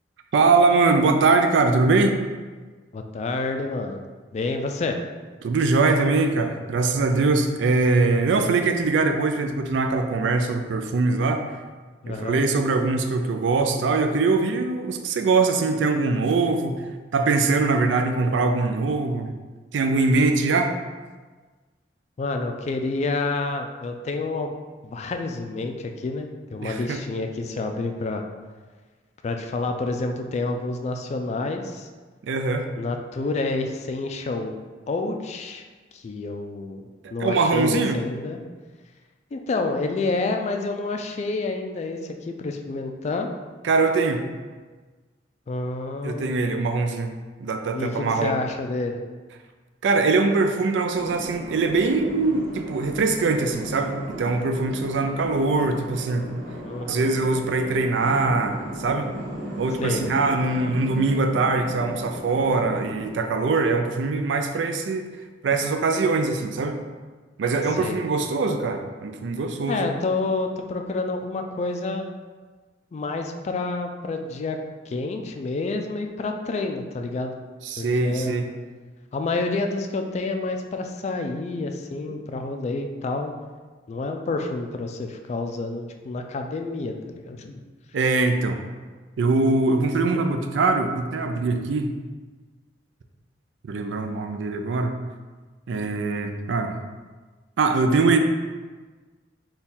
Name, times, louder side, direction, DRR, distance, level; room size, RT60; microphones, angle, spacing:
voice 1, 0.3-2.2 5.4-11.4 12.1-16.8 17.1-19.3 19.7-20.7 26.6-27.0 32.2-32.7 37.0-38.0 43.6-44.2 46.0-47.1 47.4-48.4 49.8-56.3 56.9-59.1 59.6-65.0 65.4-66.8 67.4-69.9 77.7-78.5 82.1-82.2 87.9-88.6 89.2-91.9 93.6-94.9 95.7-96.8 97.6-98.2, right 3 dB, 85° right, 6 dB, 0.4 m, -22 dB
voice 2, 2.9-4.0 4.3-5.0 12.0-12.4 22.2-28.2 29.2-31.9 32.8-34.5 34.9-35.6 35.9-36.8 37.1-38.4 39.3-43.3 45.5-46.3 47.7-49.0 56.6-57.1 59.8-60.0 67.8-68.0 69.7-72.1 72.9-74.6 74.9-77.4 77.8-78.4 79.1-83.3 83.9-87.6, left 3 dB, 40° left, 5 dB, 0.3 m, -29 dB
sound 1, 50.9-63.1, right 1 dB, 55° right, 1.0 m, -36 dB
3.7 x 2.3 x 4.2 m, 1.4 s
head